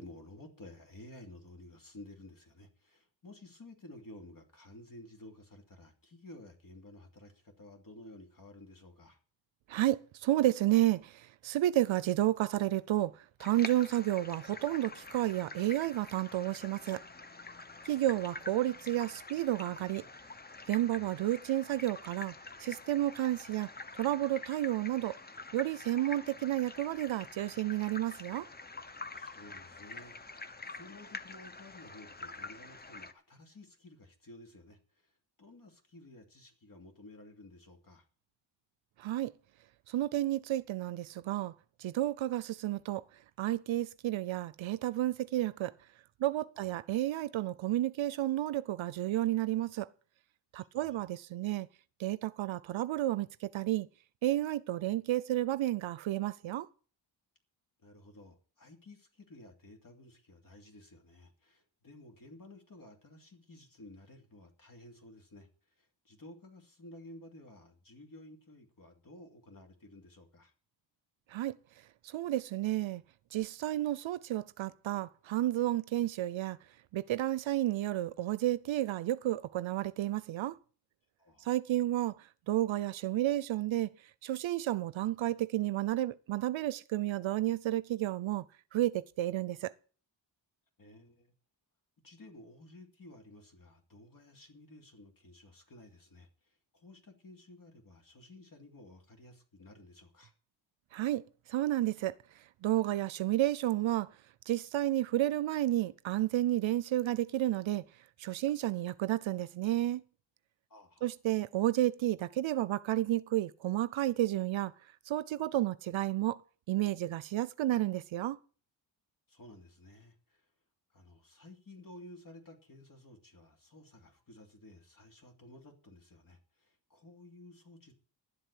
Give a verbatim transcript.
もうロボットや エーアイ の導入が進んでいるんですよね。もし全ての業務が完全自動化されたら、企業や現場の働き方はどのように変わるんでしょうか？はい、そうですね。すべてが自動化されると、単純作業はほとんど機械や エーアイ が担当をします。企業は効率やスピードが上がり、現場はルーチン作業からシステム監視やトラブル対応など、より専門的な役割が中心になりますよ。そうなんですね。専門的な役割が増えると、現場の人も新しいスキルが必要ですよね。どんなスキルや知識が求められるんでしょうか？はい。その点についてなんですが、自動化が進むと アイティー スキルやデータ分析力、ロボットや エーアイ とのコミュニケーション能力が重要になります。例えばですね、データからトラブルを見つけたり、エーアイ と連携する場面が増えますよ。なるほど。アイティー スキルやデータ分析は大事ですよね。でも現場の人が新しい技術に慣れるのは大変そうですね。自動化が進んだ現場では従業員教育はどう行われているんでしょうか？はい、そうですね。実際の装置を使ったハンズオン研修やベテラン社員による オージェーティー がよく行われていますよ。最近は動画やシミュレーションで初心者も段階的に学べ学べる仕組みを導入する企業も増えてきているんです。えー、うちでも オージェーティー はありますが、動画やシミュレーションの研修は少ないですね。こうした研修があれば初心者にも分かりやすくなるんでしょうか？はい、そうなんです。動画やシミュレーションは実際に触れる前に安全に練習ができるので、初心者に役立つんですね。ああ、そして オージェーティー だけでは分かりにくい細かい手順や装置ごとの違いもイメージがしやすくなるんですよ。そうなんですね。あの、最近導入された検査装置は操作が複雑で最初は戸惑ったんですよね。こういう装置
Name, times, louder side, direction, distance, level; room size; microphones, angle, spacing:
voice 1, 0.0-9.2 20.9-21.1 29.1-35.1 35.4-38.0 46.5-46.7 50.7-51.1 57.8-65.5 65.8-70.5 81.2-81.5 90.8-91.3 92.0-100.3 110.7-111.1 119.3-120.4 120.9-127.9, left 1 dB, 45° left, 2.8 m, -54 dB
voice 2, 9.7-17.0 17.8-20.0 20.7-22.3 22.6-23.7 24.0-25.2 25.5-28.5 39.0-39.3 39.9-41.5 41.8-43.0 43.4-45.7 46.2-49.9 50.5-51.7 52.0-53.9 54.2-56.7 71.3-71.6 72.0-73.0 73.3-76.6 76.9-80.6 81.4-82.1 82.5-83.9 84.2-88.4 88.7-89.7 100.9-101.2 101.5-102.2 102.6-104.1 104.5-107.8 108.2-110.0 111.0-114.7 115.1-116.4 116.7-118.4, right 14 dB, 80° right, 0.6 m, -31 dB
sound 1, 13.4-33.1, left 3 dB, 20° left, 1.0 m, -47 dB
11.5 x 7.9 x 8.4 m
wide cardioid pair, 110°, 46 cm